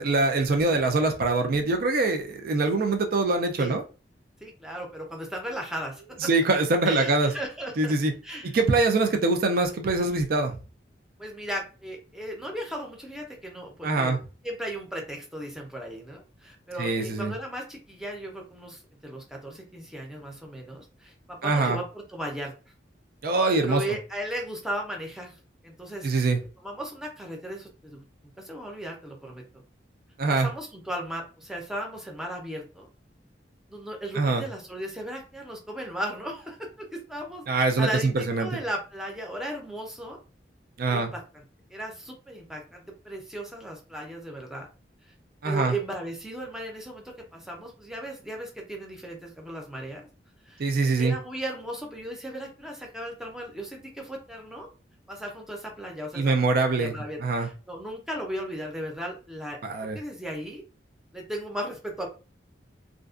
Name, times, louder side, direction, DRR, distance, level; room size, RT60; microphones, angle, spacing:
voice 1, 0.0-3.8 6.2-7.3 7.8-8.1 8.5-10.5 13.8-14.2 16.8-17.3 21.4-21.8 23.2-23.8 26.0-26.4 30.2-30.5 34.1-34.4 37.5-38.6 40.8-41.1 45.4-45.7 50.6-51.1 56.1-57.5 59.6-60.0, right 3 dB, 55° right, 5 dB, 0.4 m, -24 dB
voice 2, 4.4-6.2 6.8-7.9 8.2-8.5 11.2-14.2 14.4-22.5 23.6-26.1 26.6-28.0 28.4-29.4 30.3-32.9 33.7-40.2 40.9-41.4 41.7-44.7 45.4-50.0 50.5-50.6 51.0-54.7 55.1-59.6 59.9-60.6 61.1-62.1, right 1 dB, 5° right, 0 dB, 0.6 m, -36 dB
2.4 x 2.2 x 2.4 m, 0.34 s
head